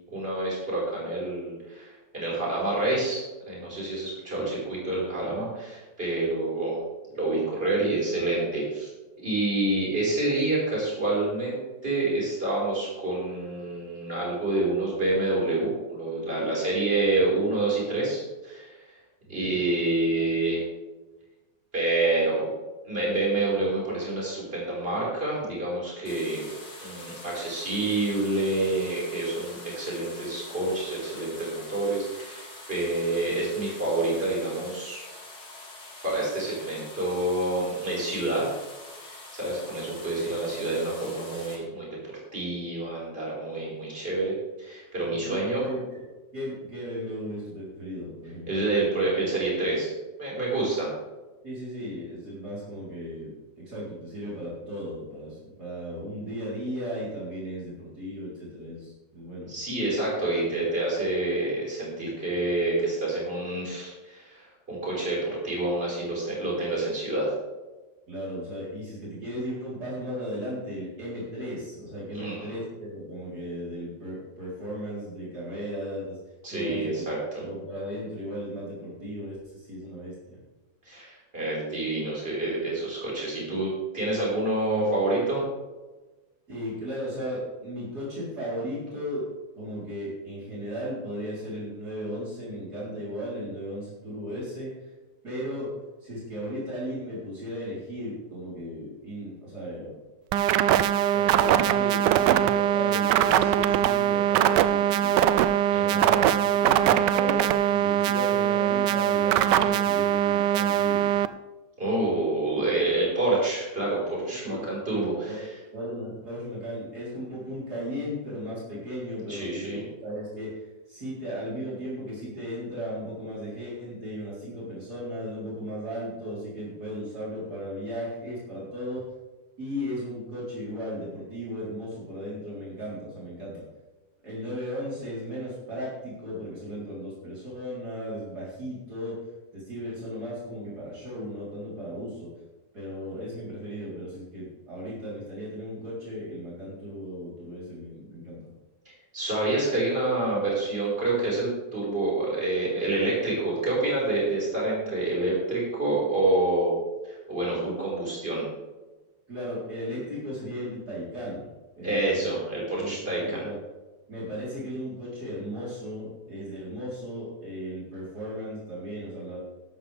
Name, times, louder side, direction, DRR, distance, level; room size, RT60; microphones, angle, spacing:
voice 1, 0.1-6.8 7.1-8.9 9.2-18.8 19.3-20.6 21.7-22.5 22.8-26.5 26.8-35.0 36.0-38.5 39.0-41.9 42.3-45.7 48.5-49.9 50.2-50.9 59.5-67.3 72.1-72.3 76.4-77.5 80.8-85.4 105.7-106.1 111.8-115.3 119.3-119.8 149.1-156.7 157.1-158.4 161.8-163.5, right 2 dB, 30° right, -5 dB, 5.2 m, -27 dB
voice 2, 19.3-19.6 45.1-46.0 46.3-48.6 51.4-59.5 68.1-76.2 76.5-77.1 77.4-80.4 86.5-94.9 95.2-95.7 96.0-100.0 101.1-105.3 105.8-111.1 114.4-114.6 115.3-115.4 115.7-129.0 129.6-133.6 134.2-139.2 139.5-142.3 142.7-148.5 159.3-161.5 161.8-162.3 162.8-162.9 163.2-163.6 164.1-169.4, equal, 60° right, -7 dB, 4.6 m, -36 dB
sound 1, 26.1-41.6, left 2 dB, 60° left, 3.1 m, -45 dB
sound 2, 100.3-111.3, right 11 dB, 75° right, 1.2 m, -22 dB
13.0 x 12.0 x 3.5 m, 1.2 s
omnidirectional pair, 1.9 m